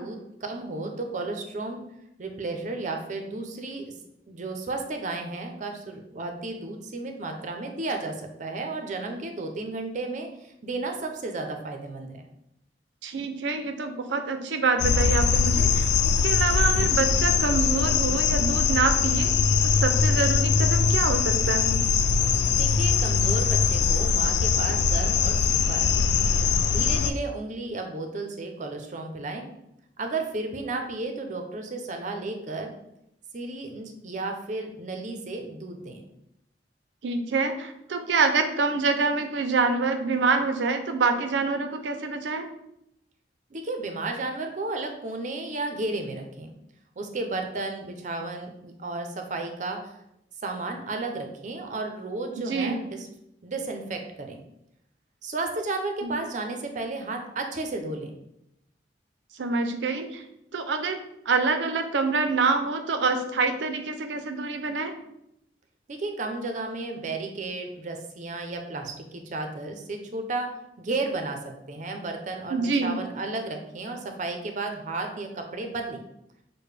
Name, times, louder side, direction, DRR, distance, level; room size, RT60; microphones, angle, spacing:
voice 1, 0.0-1.8 2.2-3.8 4.3-8.1 8.4-12.3 22.4-26.2 26.7-29.5 30.0-32.7 33.3-36.0 43.5-46.5 47.0-49.9 50.4-53.1 53.4-54.4 55.2-58.2 65.9-71.4 71.7-76.0, right 3 dB, 45° right, 4 dB, 0.6 m, -33 dB
voice 2, 13.0-15.9 16.2-19.3 19.6-21.8 37.0-42.5 52.4-52.8 56.0-56.1 59.4-60.2 60.5-64.9 72.5-73.0, right 4 dB, 90° right, 7 dB, 0.5 m, -26 dB
Crickets in Suburban Back Yard, 14.8-27.1, left 5 dB, 65° left, 0.3 m, -22 dB
6.4 x 2.2 x 3.3 m, 0.82 s
head